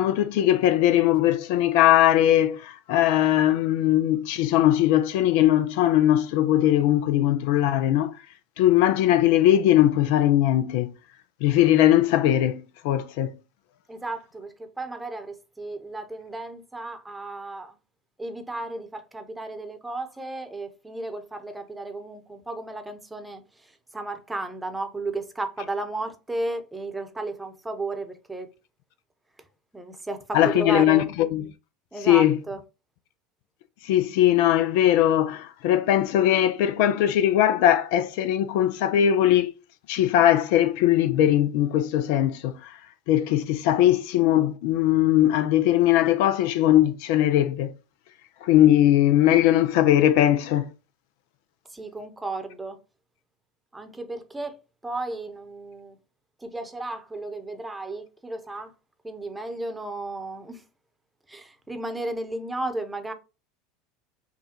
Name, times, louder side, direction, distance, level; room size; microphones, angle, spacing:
voice 1, 0.0-8.1 8.6-10.9 11.4-13.3 30.3-31.0 31.3-31.4 32.0-32.4 33.8-39.5 39.9-42.7 43.1-47.7 48.4-50.7, left 12 dB, 60° left, 0.3 m, -20 dB
voice 2, 13.9-17.7 18.2-28.5 29.7-31.1 31.9-32.6 51.7-52.8 53.7-56.0 56.4-58.7 59.0-60.6 61.3-63.1, right 2 dB, 10° right, 0.8 m, -34 dB
5.4 x 2.2 x 3.0 m
hypercardioid pair, 75°, 0 cm